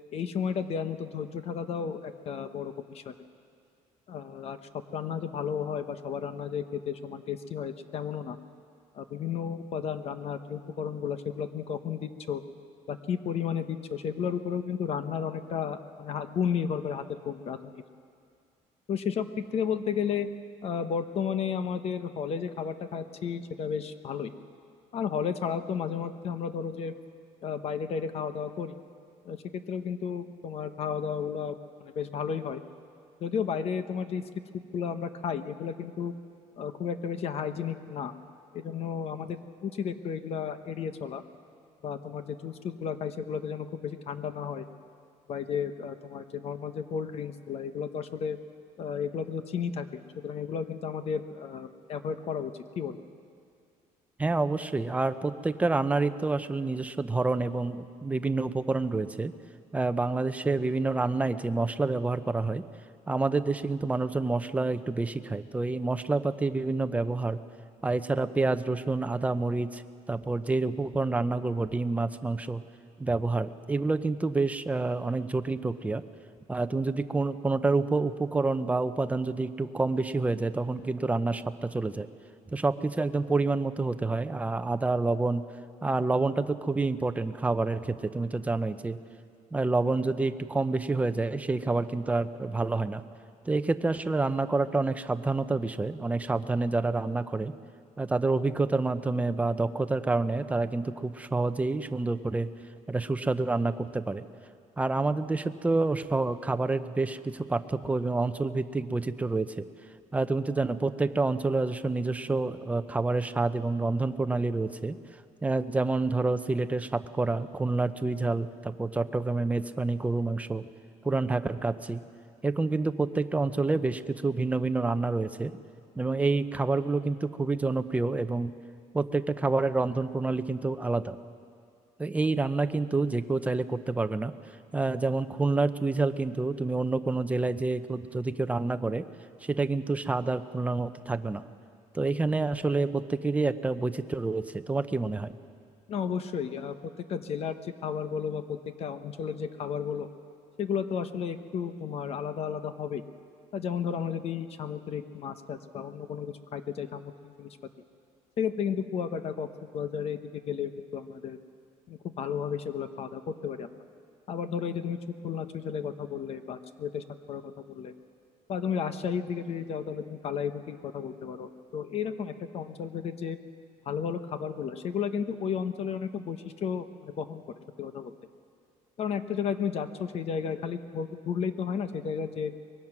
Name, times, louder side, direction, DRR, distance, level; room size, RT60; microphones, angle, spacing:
voice 1, 0.1-3.1 4.1-4.6 4.9-8.4 8.9-12.4 12.9-17.8 18.9-20.3 20.6-24.3 24.9-26.9 27.4-28.7 29.2-32.6 33.2-34.2 34.5-36.1 36.6-38.1 38.5-41.2 41.8-44.7 45.3-48.4 48.8-53.0 145.9-146.7 147.1-150.1 150.6-153.0 153.5-157.6 158.4-159.5 159.7-161.4 161.9-163.7 164.3-165.0 165.2-167.9 168.5-173.4 173.9-177.4 177.8-178.1 179.0-182.5, left 7 dB, 50° left, 10 dB, 1.0 m, -33 dB
voice 2, 54.2-59.3 59.7-62.6 63.1-67.4 67.8-69.8 70.1-72.6 73.0-76.0 76.5-82.1 82.5-85.4 85.8-89.0 89.5-93.0 93.4-97.5 98.0-102.5 102.9-104.2 104.8-109.6 110.1-115.0 115.4-120.7 121.0-122.0 122.4-125.6 126.0-128.5 128.9-131.2 132.0-134.3 134.7-139.0 139.4-141.4 141.9-145.3, right 3 dB, 10° right, 10 dB, 0.7 m, -28 dB
24.0 x 21.5 x 6.1 m, 2.2 s
cardioid pair, 145°, 14 cm